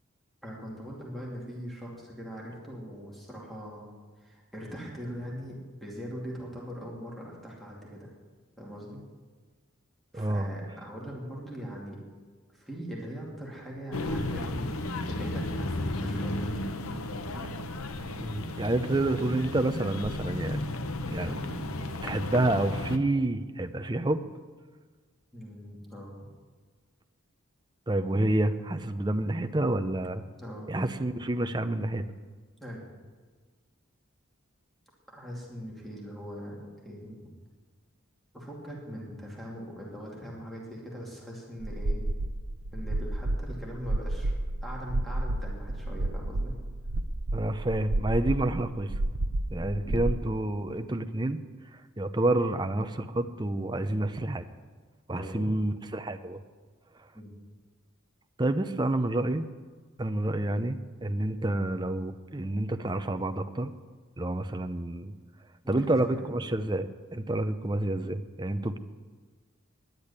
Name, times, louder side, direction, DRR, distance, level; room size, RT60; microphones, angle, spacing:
voice 1, 0.4-3.9 4.2-8.1 8.6-9.0 10.1-12.0 12.5-14.8 15.1-16.5 21.2-21.5 25.3-26.3 30.4-30.7 32.6-32.8 35.1-37.3 38.3-42.1 42.7-44.3 44.6-46.6 49.5-50.0 55.1-55.5 57.1-57.3 65.6-66.3, equal, ahead, -4 dB, 2.5 m, -41 dB
voice 2, 10.1-10.5 17.3-17.5 18.2-20.6 21.1-21.3 22.0-24.2 27.9-30.2 30.7-32.0 47.3-48.9 49.5-51.4 52.0-54.4 55.1-56.4 57.0-57.1 58.4-59.5 60.0-63.7 64.2-65.1 65.7-68.8, right 1 dB, 20° right, 9 dB, 0.6 m, -29 dB
City Noises, 13.9-23.0, left 1 dB, 90° left, 0.9 m, -33 dB
sound 1, 41.6-50.2, right 1 dB, 80° right, 0.7 m, -31 dB
10.5 x 8.4 x 9.8 m, 1.5 s
head